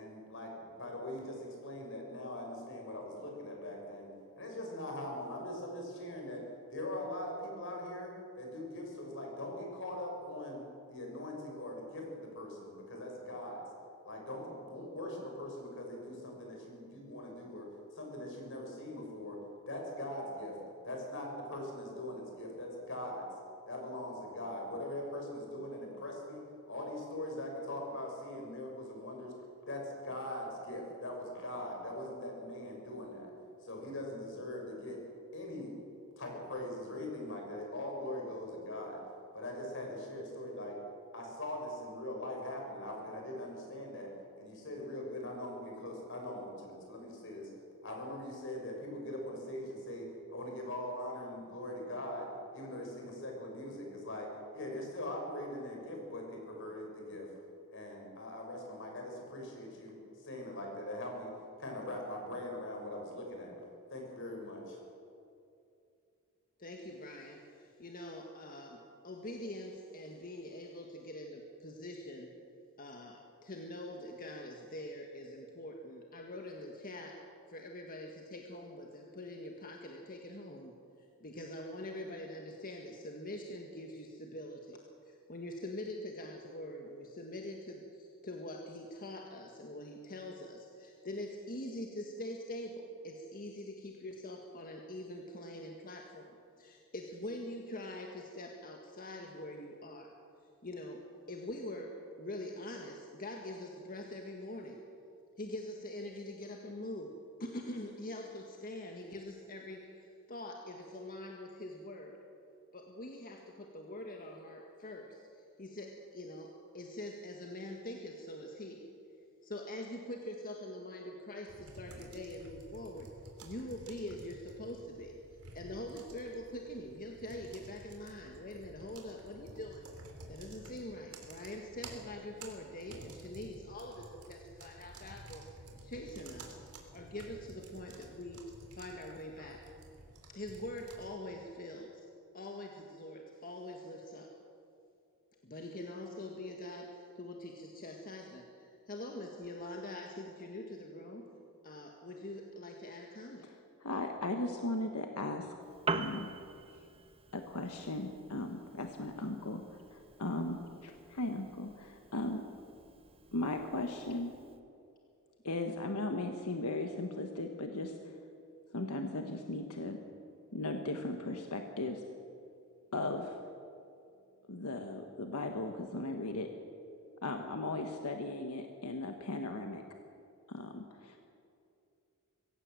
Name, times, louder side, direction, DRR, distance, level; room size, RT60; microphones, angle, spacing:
voice 1, 0.0-10.6 10.9-13.6 14.0-19.4 19.7-20.6 20.8-23.3 23.7-29.3 29.7-33.3 33.6-35.0 35.3-35.7 36.2-39.0 39.3-40.8 41.1-47.5 47.8-57.3 57.7-60.0 60.2-61.3 61.6-63.5 63.9-64.8, left 1 dB, 60° left, 1 dB, 6.0 m, -41 dB
voice 2, 66.6-72.3 72.8-77.2 77.5-80.7 81.0-84.8 85.1-100.1 100.6-104.8 105.4-107.1 107.4-112.2 112.7-118.8 119.4-123.1 123.4-125.1 125.5-129.9 130.3-135.4 135.8-136.6 136.9-138.4 138.7-139.6 140.3-142.1 142.3-144.3 145.4-151.3 151.6-153.5, left 1 dB, 40° left, 2 dB, 1.7 m, -44 dB
sound 1, 121.5-141.2, right 2 dB, 80° right, 3.4 m, -53 dB
voice 3, 153.4-155.5 155.9-156.3 157.3-162.4 163.3-164.3 165.4-168.2 168.7-170.0 170.5-172.0 172.9-173.4 174.5-176.5 177.2-179.8 180.5-181.2, left 2 dB, 85° left, 5 dB, 1.4 m, -37 dB
Piano, 155.6-164.6, right 3 dB, 25° right, 1.1 m, -44 dB
23.5 x 16.5 x 7.7 m, 2.6 s
head